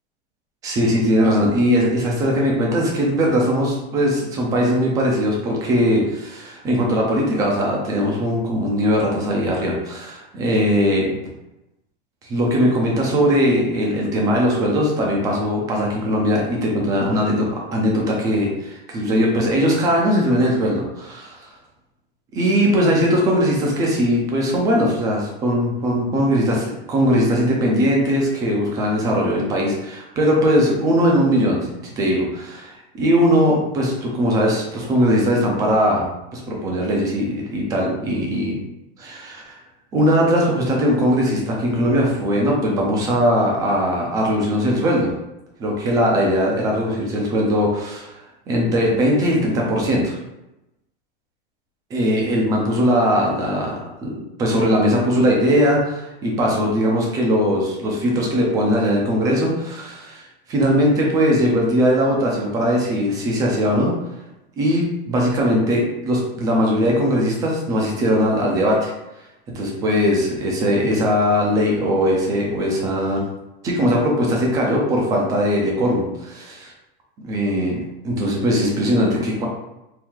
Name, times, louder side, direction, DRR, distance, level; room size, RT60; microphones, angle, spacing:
voice 1, 0.6-11.1 12.2-21.5 22.3-38.6 39.0-39.6 39.9-45.1 45.6-48.2 48.5-50.2 51.9-63.9 64.6-68.9 69.5-73.2 73.6-76.7 77.2-77.8 78.0-79.5, equal, 10° right, -1 dB, 0.4 m, -20 dB
4.6 x 2.6 x 3.6 m, 0.92 s
supercardioid pair, 170°, 33 cm